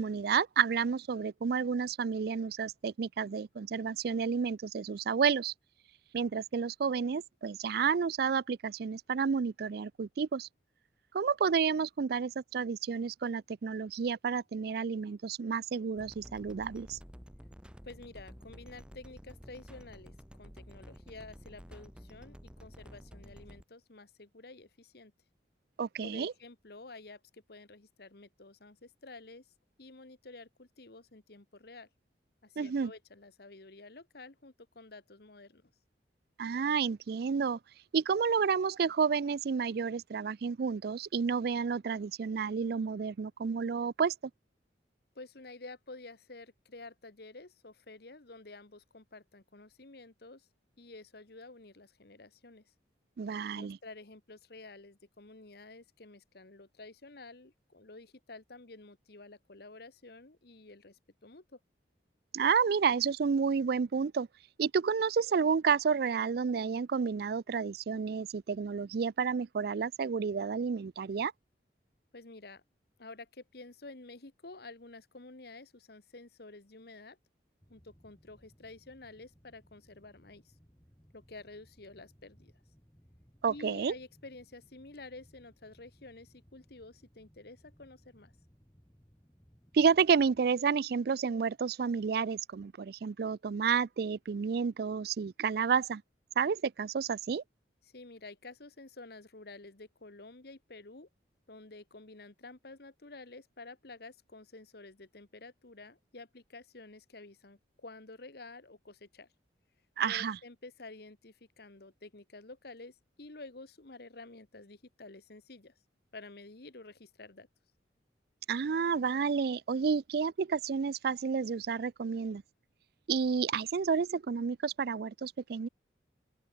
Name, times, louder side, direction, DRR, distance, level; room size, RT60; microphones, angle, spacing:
voice 1, 0.0-5.5 6.1-10.5 11.1-17.0 25.8-26.3 32.6-32.9 36.4-37.6 37.9-44.1 53.2-53.8 62.3-64.3 64.6-71.3 83.4-83.9 89.7-96.0 96.4-97.4 110.0-110.4 118.5-122.4 123.1-125.7, right 6 dB, 60° right, 0.4 m, -30 dB
sound 1, 16.0-23.6, equal, 5° right, 7.2 m, -51 dB
voice 2, 17.8-22.3 22.6-25.1 26.0-29.4 29.8-31.9 32.4-35.7 45.1-50.5 50.8-52.6 53.5-61.6 72.1-72.6 73.0-77.2 77.7-80.4 81.1-82.5 83.5-88.3 97.9-101.1 101.5-109.3 110.1-115.7 116.1-117.5, left 3 dB, 60° left, 1.5 m, -50 dB
tunnel wind low constant ventilation tonal, 77.6-90.5, equal, 15° left, 7.8 m, -64 dB
open air
head